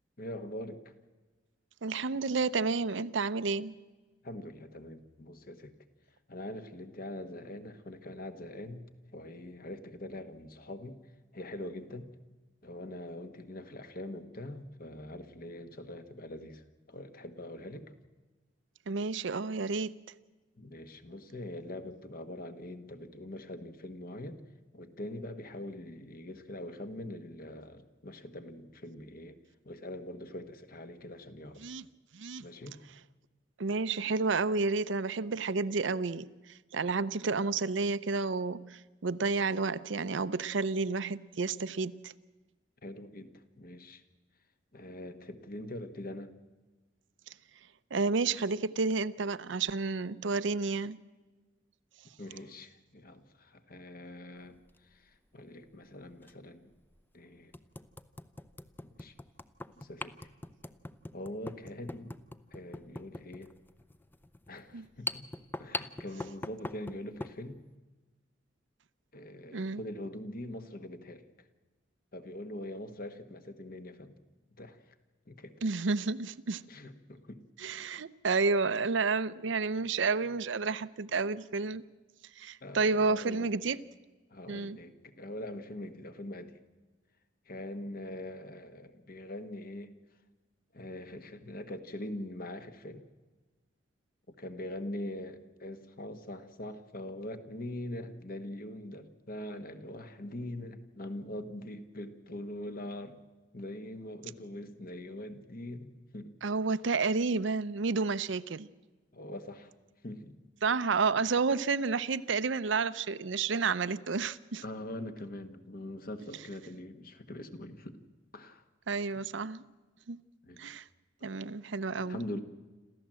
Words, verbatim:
ايه اخبارك؟ الحمد لله تمام، انت عامل ايه؟ الحمد لله تمام. بص يا ستي، انا عارف ان انت قاعده زهقانه وانا كمان قاعد زهقان، فايه عرفت كده لعبه من صحابي. هي حلوه جدا. لو انا وانت لينا في الافلام وبتاع، فعارف اللي هي ان شاء الله هتبقى لذيذه. أقول- تحب اقولها لك؟ ماشي، اه يا ريت. ماشي. بص، هي اللعبه بتبقى عباره عن ايه؟ انت بتقول مشهد من فيلم معين، والتاني بقى بيحاول يجيز كده او يخمن المشهد ده من فيلم ايه، ويسالك برضه شويه اسئله عليه كده عشان يعرف. ماشي. ماشي، حلوة قوي، يا ريت، انا بحب الحاجات دي قوي. الالعاب دي بتبقى مسلية كده وبتضيع الوقت يعني، او بتخلي الواحد يستفيد. حلو جدا، ماشي. أه تبتدي انت ولا ابتدي انا؟ آه ماشي، خليك ابتدي انت بقى عشان توريني يعني. ماشي يلا. أه اقول لك مثلا مثلا ايه. ماشي. بص يا ستي، هو كان أه بيقول ايه. كان الضابط يعني بيقول له في الفيلم، أه مم. خد الهدوم دي مصر جابتها لك. فبيقول له هي مصر عرفت مقاساتي منين يا فندم؟ ده كده. ايوه، لا يعني مش قوي، مش قادرة احدد قوي الفيلم. طيب هو فيلم هقول جديد؟ هقول مم. لك هو لا مش فيلم جديد، هو فيلم قديم. كان آه، بيغني ايه. آه، في الفيلم ده كانت شيرين معاه في الفيلم، وكان بيغني اصحى صح صح فوقنينا ده اليوم ده بتاعنا لوحدينا هنقضي بالطول والعرض زي ما أتوبيسنا يودينا. هو تقريبا ميدو مشاكل. هو صح. صح، اه، اصل هو الفيلم الوحيد تقريبا اللي اعرف ش- ان شيرين عملته. اه انا كمان مسلسل كده تاني مش فاكر اسمه ايه. ايوه صح. ماشي. تمام، حلوة قوي. الحمد لله.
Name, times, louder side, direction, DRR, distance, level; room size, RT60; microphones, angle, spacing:
voice 1, 0.2-0.9 4.2-5.7 6.3-8.8 9.1-11.0 11.3-12.1 12.6-17.9 20.6-24.4 24.7-29.4 29.6-31.7 32.4-32.8 42.8-44.0 44.7-46.3 52.2-54.6 54.9-56.7 57.1-57.5 59.0-59.1 59.8-60.3 61.1-62.1 62.5-63.5 64.5-65.3 65.6-67.6 69.1-71.2 72.1-74.2 74.6-74.8 75.3-75.6 76.7-77.4 82.6-83.6 84.3-86.5 87.5-89.9 90.7-93.0 94.3-103.2 103.5-106.3 109.1-109.7 110.0-110.3 114.6-118.0 118.3-118.6 120.5-120.6 122.0-122.4, left 1 dB, 50° left, 8 dB, 1.4 m, -43 dB
voice 2, 1.8-3.7 18.9-19.9 31.6-31.8 32.1-32.4 33.6-36.3 36.7-42.1 47.9-51.0 64.7-64.8 69.5-69.8 75.6-76.6 77.6-81.8 82.4-83.8 84.5-84.8 106.4-108.7 110.6-114.6 118.9-119.6 120.1-120.2 120.6-120.8 121.2-122.2, right 4 dB, 70° right, 14 dB, 0.6 m, -30 dB
sound 1, 54.5-54.8 56.2-56.3 56.9-57.0 57.5-67.4, left 2 dB, 10° left, 0.6 m, -42 dB
27.0 x 14.5 x 7.6 m, 1.2 s
head